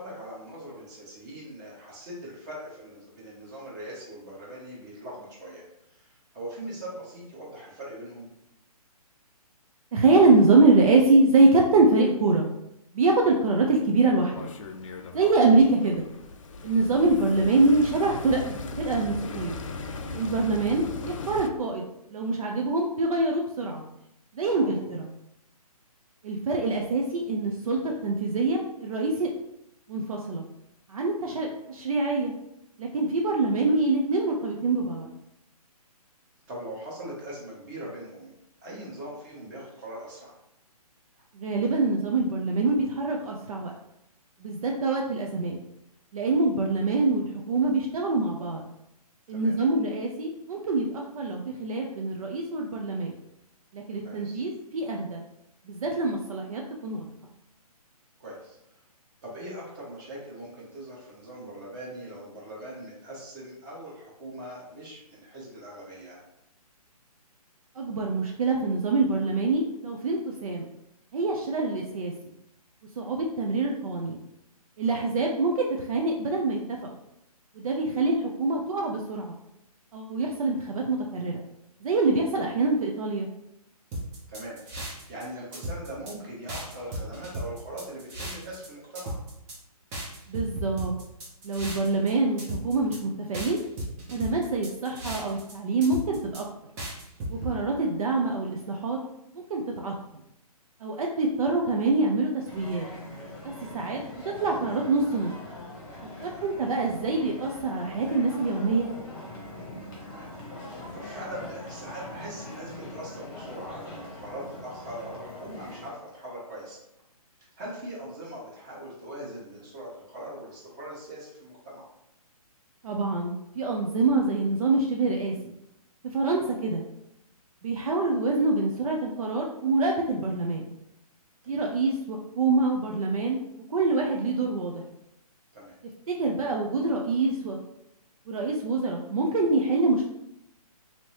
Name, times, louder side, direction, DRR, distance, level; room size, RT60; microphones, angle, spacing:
voice 1, 0.0-8.2 24.4-24.9 31.3-31.5 36.5-38.3 38.6-40.3 49.3-49.5 54.0-54.4 58.2-58.8 59.2-66.2 74.9-75.1 82.4-82.5 84.3-89.2 94.3-94.5 97.3-97.5 106.1-106.4 109.7-110.3 110.6-116.8 117.6-121.9 126.3-126.5 131.4-131.7 135.5-135.8, right 1 dB, 30° right, -4 dB, 1.1 m, -41 dB
voice 2, 9.9-12.5 12.9-14.5 15.1-16.0 16.6-18.4 18.8-19.6 20.1-21.8 22.1-23.8 24.3-25.1 26.2-29.3 29.9-30.4 30.9-32.3 32.8-35.1 41.3-43.7 44.4-45.6 46.1-48.6 49.3-53.1 53.7-55.2 55.7-57.0 67.8-70.7 71.1-72.1 73.0-74.2 74.8-76.9 77.6-79.3 79.9-81.4 81.8-83.3 90.3-90.9 91.4-93.6 94.1-96.5 97.3-99.0 99.3-100.2 100.8-102.9 103.4-104.0 104.4-105.3 106.2-108.9 122.8-125.5 126.1-126.8 127.6-130.7 131.5-133.4 133.7-134.8 136.1-137.6 138.3-140.2, right 3 dB, 65° right, 1 dB, 0.5 m, -25 dB
sound 1, 14.3-21.5, left 3 dB, 55° left, 0.4 m, -38 dB
sound 2, 83.9-85.2 85.5-86.1 86.5-88.7 88.9-89.6 89.9-92.1 92.4-93.0 93.3-95.5 95.8-96.4 96.8-97.5, right 1 dB, 10° right, 0.4 m, -36 dB
sound 3, 102.5-115.9, left 1 dB, 20° left, 0.9 m, -42 dB
2.9 x 2.8 x 3.1 m, 0.82 s
hypercardioid pair, 150°, 20 cm